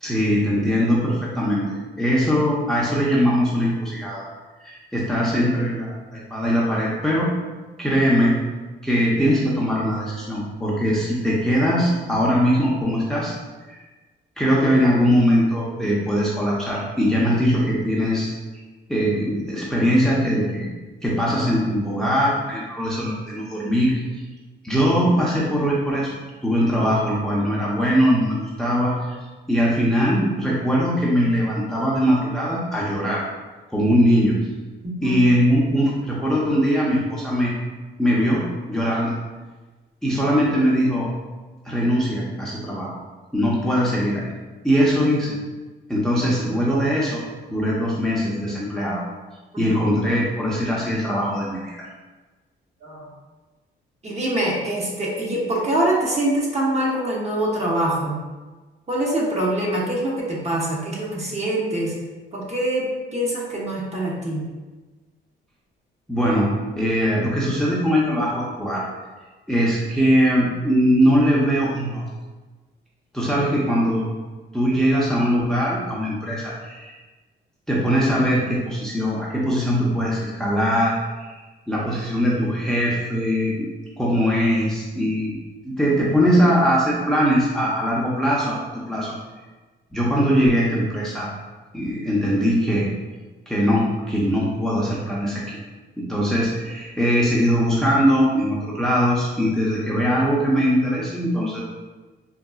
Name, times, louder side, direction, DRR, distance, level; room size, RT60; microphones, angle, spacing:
voice 1, 0.0-4.3 4.6-7.3 7.8-8.4 8.8-13.3 14.4-18.3 18.9-20.7 21.0-23.9 24.6-26.1 26.4-29.2 29.5-33.2 33.7-34.4 35.0-37.5 38.0-38.4 38.7-39.2 40.0-41.1 41.6-43.0 43.3-44.3 44.6-45.3 45.9-47.2 47.5-49.0 49.6-51.9 66.1-68.9 69.5-72.0 73.1-74.1 74.5-76.9 77.7-83.7 84.0-85.4 85.6-89.1 89.9-91.3 91.7-92.9 93.5-95.6 96.0-101.6, equal, 5° left, -6 dB, 0.6 m, -21 dB
voice 2, 34.8-35.2 49.5-49.9 52.8-53.1 54.0-58.2 58.9-61.9 62.3-64.4, right 1 dB, 35° right, -4 dB, 0.9 m, -24 dB
3.8 x 2.3 x 2.3 m, 1.3 s
cardioid pair, 90°, 20 cm